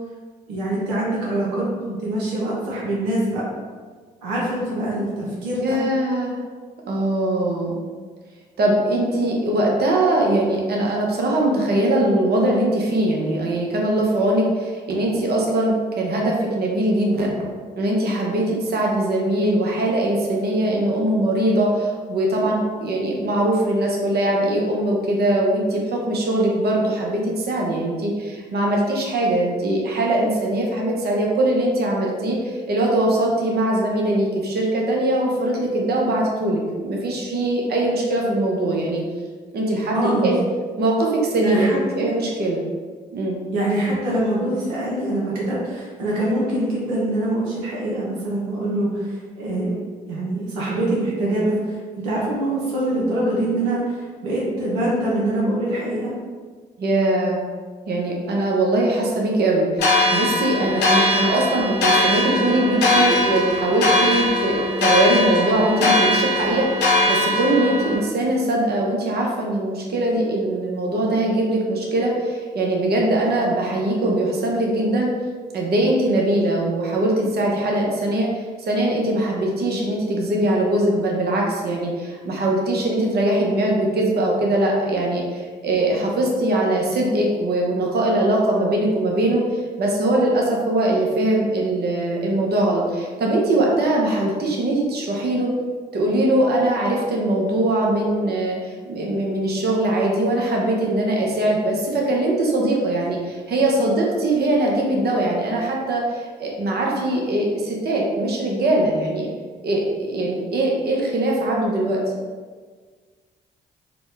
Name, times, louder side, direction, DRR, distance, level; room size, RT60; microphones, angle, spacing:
voice 1, 0.5-3.4 4.2-5.8 39.9-40.3 41.4-42.2 43.5-49.8 50.1-56.1, right 1 dB, 90° right, -5 dB, 0.7 m, -24 dB
voice 2, 5.6-6.4 6.9-7.8 8.6-17.3 17.8-39.0 39.5-40.4 40.8-41.7 41.9-42.6 43.1-43.4 56.8-57.4 57.9-75.1 75.5-95.5 95.9-109.3 109.6-112.0, right 1 dB, 55° right, -2 dB, 0.8 m, -21 dB
bells.ringing church close, 59.8-68.0, left 1 dB, 60° left, 0.9 m, -20 dB
4.1 x 2.2 x 3.2 m, 1.5 s
hypercardioid pair, 50°, 20 cm